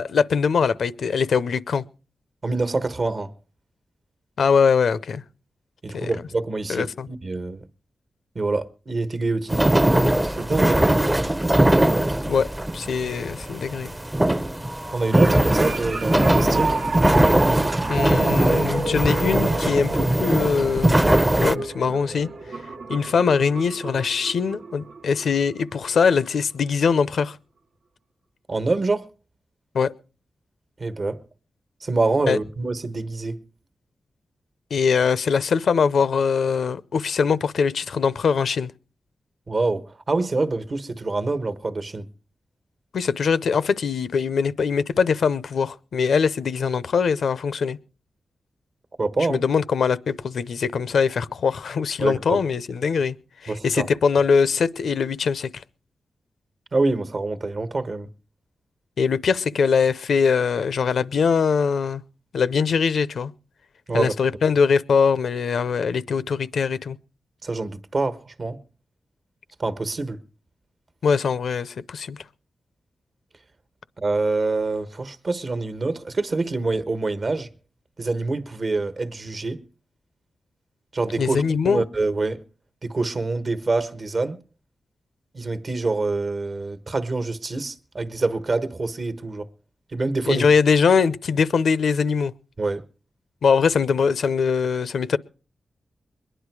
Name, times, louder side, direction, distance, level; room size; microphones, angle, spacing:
voice 1, 0.0-1.8 4.4-5.2 5.9-6.1 6.7-7.1 12.3-12.5 12.7-13.9 17.9-21.0 21.4-22.6 22.9-27.4 29.7-29.9 32.3-32.4 34.7-38.7 42.9-47.8 49.3-53.2 53.4-55.6 59.0-62.0 62.3-63.3 63.9-67.0 71.0-72.2 81.2-81.8 90.3-92.3 93.4-95.2, left 6 dB, 80° left, 0.7 m, -22 dB
voice 2, 2.4-3.3 5.8-7.6 8.3-9.7 10.3-10.9 14.9-16.8 28.5-29.1 30.8-31.2 31.8-33.4 39.5-42.1 49.0-49.4 52.0-52.4 53.5-53.9 56.7-58.1 63.9-64.1 67.4-68.6 69.6-70.2 74.0-77.5 78.0-79.6 80.9-82.4 82.8-84.4 85.3-89.5 89.9-90.5 92.6-92.8, right 3 dB, 50° right, 1.3 m, -26 dB
sound 1, 9.5-21.5, right 1 dB, 15° right, 0.7 m, -20 dB
sound 2, 15.1-25.9 26.2-26.4, right 3 dB, 75° right, 1.0 m, -31 dB
22.0 x 10.0 x 4.8 m
cardioid pair, 60°, 0 cm